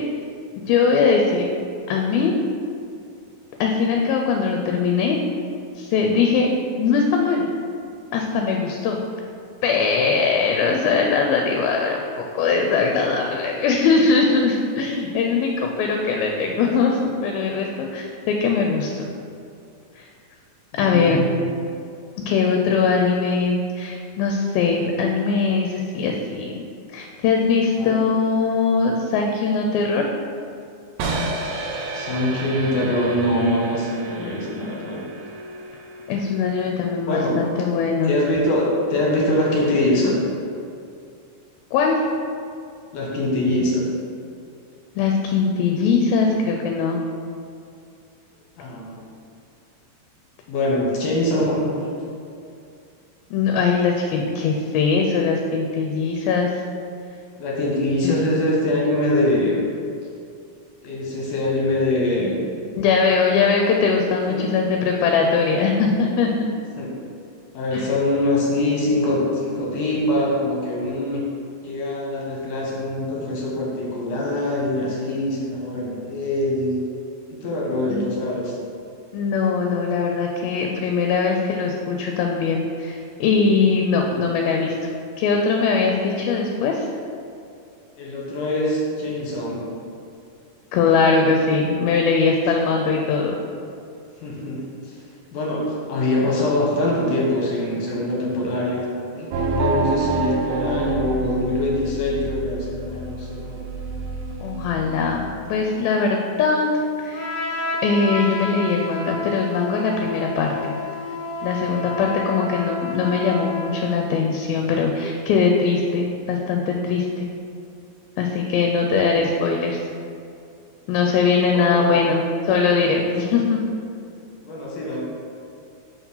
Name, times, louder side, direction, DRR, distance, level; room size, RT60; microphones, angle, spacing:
voice 1, 0.7-1.5 1.9-2.3 3.6-5.2 5.8-6.5 6.8-7.5 8.1-9.0 9.6-19.1 20.0-20.1 20.7-21.2 22.3-26.6 26.9-30.0 36.1-38.2 41.7-42.1 45.0-47.0 53.3-56.5 58.0-58.2 62.8-66.5 67.7-67.9 77.9-78.1 79.1-84.9 85.2-86.9 90.7-93.4 104.4-107.3 107.8-110.7 111.4-117.3 118.2-119.8 120.9-123.6, left 5 dB, 85° left, 2 dB, 2.4 m, -21 dB
voice 2, 20.7-21.5 27.8-28.0 31.9-35.0 37.1-37.3 38.0-40.2 42.9-43.9 48.6-49.0 50.5-51.9 57.4-59.6 60.8-62.5 64.3-64.4 66.8-66.9 67.5-71.3 71.6-76.8 77.3-78.5 88.0-89.8 94.2-95.0 95.3-103.7 121.5-121.9 124.4-125.0, left 1 dB, 70° left, -4 dB, 2.3 m, -23 dB
sound 1, 31.0-37.0, right 2 dB, 75° right, 2.0 m, -32 dB
sound 2, 99.3-105.6, right 3 dB, 90° right, 2.4 m, -27 dB
Trumpet, 107.1-113.7, left 2 dB, 50° left, 2.1 m, -30 dB
5.5 x 4.8 x 5.5 m, 2.5 s
omnidirectional pair, 4.2 m